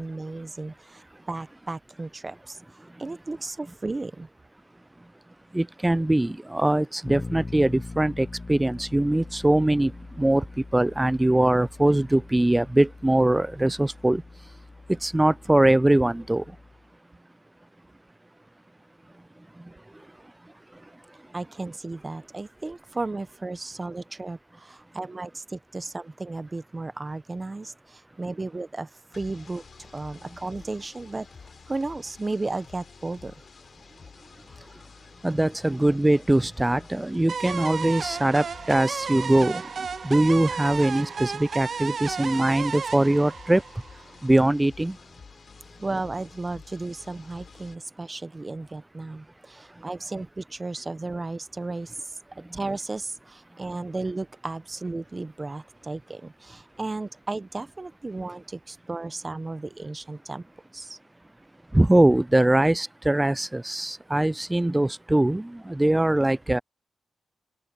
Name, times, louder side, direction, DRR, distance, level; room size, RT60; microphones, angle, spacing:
voice 1, 0.0-2.6 3.0-4.3 21.3-31.3 31.7-33.3 45.8-60.4 60.7-61.0, right 3 dB, 30° right, 1.2 m, -34 dB
voice 2, 5.5-14.2 14.9-16.6 19.6-20.1 20.7-20.8 35.2-39.7 40.0-43.6 44.2-45.0 49.8-49.9 52.4-52.6 61.7-66.6, right 1 dB, 15° right, 0.4 m, -22 dB
Bass guitar, 7.1-16.9, left 3 dB, 30° left, 0.9 m, -42 dB
sound 1, 29.1-47.8, left 5 dB, 60° left, 3.6 m, -50 dB
sound 2, 37.3-44.2, right 5 dB, 60° right, 0.6 m, -33 dB
open air
cardioid pair, 55°, 0 cm